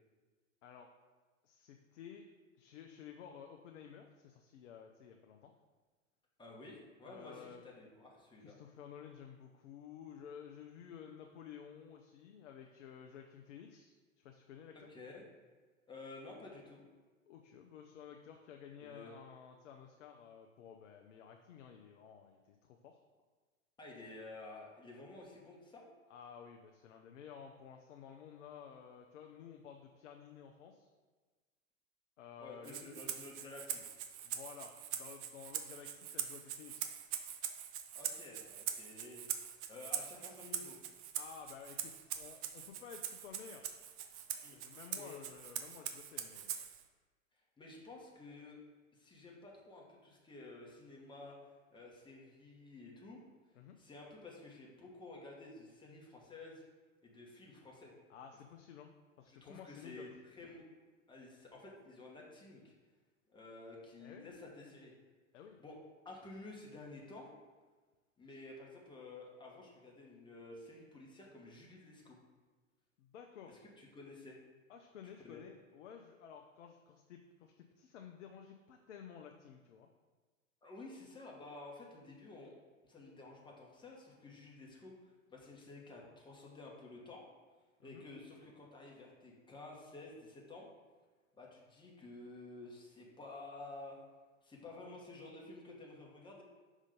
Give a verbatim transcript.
Alors, c'était, je, je suis allé voir euh, Oppenheimer, c'est sorti il y a, tu sais, il y a pas longtemps. Ah oui? Ouais, moi aussi, Euh, j'étais allé le voir, celui-là. Christopher Nolan, j'aime beaucoup. Je- J'ai vu euh, Napoléon aussi avec euh, Joaquin Phoenix. Je sais pas si tu connais l'acteur. Ok. Euh, non, pas du tout. Ok, bah, c'est un acteur qui a gagné Euh, un, tu sais, un Oscar euh, pour bah, meilleur acting, hein. Il est vraiment, il était trop fort. Ah, il est, euh, il est vraiment aussi bon que ça? Ah oui, bah, c'est l'un des meilleurs hein, pour l'instant dans le monde là. Euh, tu vois, nous on parle de Pierre Niney en France. Ouais, Euh, le, le, le, le- de la pub. voilà, dans, dans l'autre galaxie, t'as Joaquin Phoenix. Ok, c'est euh, à chacun son niveau. Ah bah écoute, on, on peut pas être tout le temps le meilleur. Même moi, Mais, euh, même moi je le sais, mais mais je pense que si j'aime pas trop un peu tout ce qui est euh, cinéma, euh, séries et tout, Mhm. c'est un peu parce que j'ai beaucoup regardé de séries françaises et de films français. Ah c'est possible hein, parce Je que pour trouve moi que c'est c'est médiocre. très bon. Ah, c'est- En fait, ils ont un acting euh, Eh qui oui, laisse à désirer. eh oui. Bon, un peu mieux ces derniers temps, mais euh, par exemple, euh, avant, je regardais une euh, série policière comme Julie de Lescaut. Est-ce D'accord. que tu connaissais? Ah je Tu connais, je connais? connais. Ouais, je- alors quand je- quand c'était quand j'étais petit, ça me dérangeait pas tellement l'acting, tu vois. Ah oui, c'est ça. Bah, en fait, au début, on... ça ne me dérange pas tant que ça, sauf que Julie Lescaut, bah, c'est une série qui a transcendé un peu le temps. Et Mhm. que, sauf que quand tu arrives vers tes quinze, seize, dix-sept ans, bah, tu te dis que c'est pas, c'est pas vraiment ce genre de film que tu aimerais regarder.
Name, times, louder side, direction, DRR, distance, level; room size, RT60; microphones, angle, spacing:
voice 1, 1.4-2.2 2.5-5.5 7.0-7.7 8.4-14.8 17.3-23.0 26.1-30.9 32.2-33.0 34.2-36.9 41.2-43.7 44.5-46.5 53.5-53.8 58.1-60.1 64.0-64.3 65.3-65.6 73.0-73.7 74.7-79.9 87.8-88.0, left 8 dB, 65° left, 3 dB, 0.7 m, -53 dB
voice 2, 6.4-8.6 14.7-15.2 15.9-16.8 18.8-19.1 23.8-25.8 32.4-33.8 37.9-39.2 39.7-40.8 44.4-44.6 44.9-45.2 47.6-48.6 48.9-51.4 51.7-53.2 53.8-56.6 57.0-57.9 59.3-60.7 61.1-62.7 63.3-64.9 65.6-65.8 66.0-67.3 68.2-72.2 73.4-74.4 75.2-75.4 80.6-82.5 82.8-85.0 85.3-87.2 87.8-90.7 91.4-94.0 94.4-96.4, left 2 dB, 10° left, -2 dB, 1.4 m, -52 dB
Rattle (instrument), 32.6-46.8, right 10 dB, 30° right, 0.5 m, -43 dB
5.4 x 3.7 x 5.1 m, 1.3 s
figure-of-eight pair, 95°, 40 cm